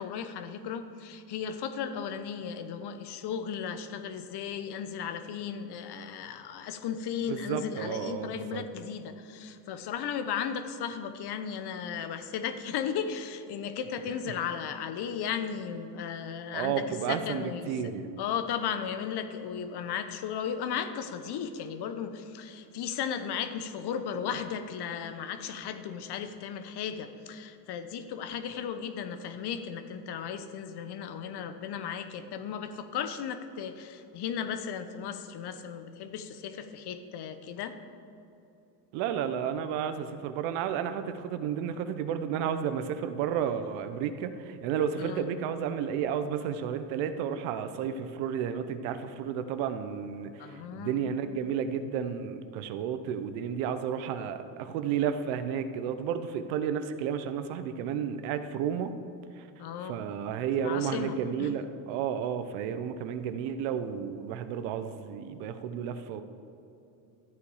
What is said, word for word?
ورايح على هجرة، هي الفترة الأولانية اللي هو الشغل، أشتغل إزاي، أنزل على فين، آآ أسكن فين، بالضبط، أنزل على إيه، آه، أنت آه، رايح بلد بالضبط. جديدة. فبصراحة لمّا يبقى عندك صاحبك يعني أنا باحسدك يعني إنّك أنت تنزل على عليه يعني ويبقى آه، عندك بتبقى أحسن السكن ويس بكتير يعني. آه طبعًا، ويعمل لك ويبقى معاك شُرا ويبقى معاك كصديق، يعني برضه في سَنَد معاك مش في غُربة لوحدك، لا معاكش حد ومش عارف تعمل حاجة. فدي بتبقى حاجة حلوة جدًا، أنا فاهماك إنك أنت لو عايز تنزل هنا أو هنا ربنا معاك يعني. طب ما بتفكّرش إنك ت هنا مثلًا في مصر مثلًا ما بتحبش تسافر في حتّة كده؟ لا، لا، لا، أنا بقى عاوز أسافر برّه، أنا عاوز أنا حاطط خطط من ضمن خططي برضه إن أنا عاوز لمّا أسافر برّه أمريكا، يعني أنا لو سافرت آه. أمريكا عاوز أعمل إيه، عاوز مثلًا شهرين تلاتة وأروح أصيّف في فلوريدا. دلوقتي أنتِ عارفة فلوريدا طبعًا آه. الدنيا هناك جميلة جدًا كشواطئ والدنيا من دي، عاوز أروح أ آخد لي لفة هناك كدهوّة. وبرضه في إيطاليا نفس الكلام عشان أنا صاحبي كمان قاعد في روما، آه. فهي روما هناك العاصمة. جميلة. آه، آه، فهي روما كمان جميلة، والواحد برضه عاوز يبقى ياخد له لفة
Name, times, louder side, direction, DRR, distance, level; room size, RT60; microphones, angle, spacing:
voice 1, 0.0-17.7 18.2-37.7 45.0-45.3 50.4-51.0 59.6-60.0 60.6-61.5, left 7 dB, 50° left, 10 dB, 1.0 m, -35 dB
voice 2, 7.3-8.7 14.3-14.4 16.5-18.2 38.9-58.9 59.3-59.5 59.8-66.2, right 8 dB, 70° right, 10 dB, 1.0 m, -32 dB
13.0 x 8.4 x 4.9 m, 2.8 s
supercardioid pair, 95°, 49 cm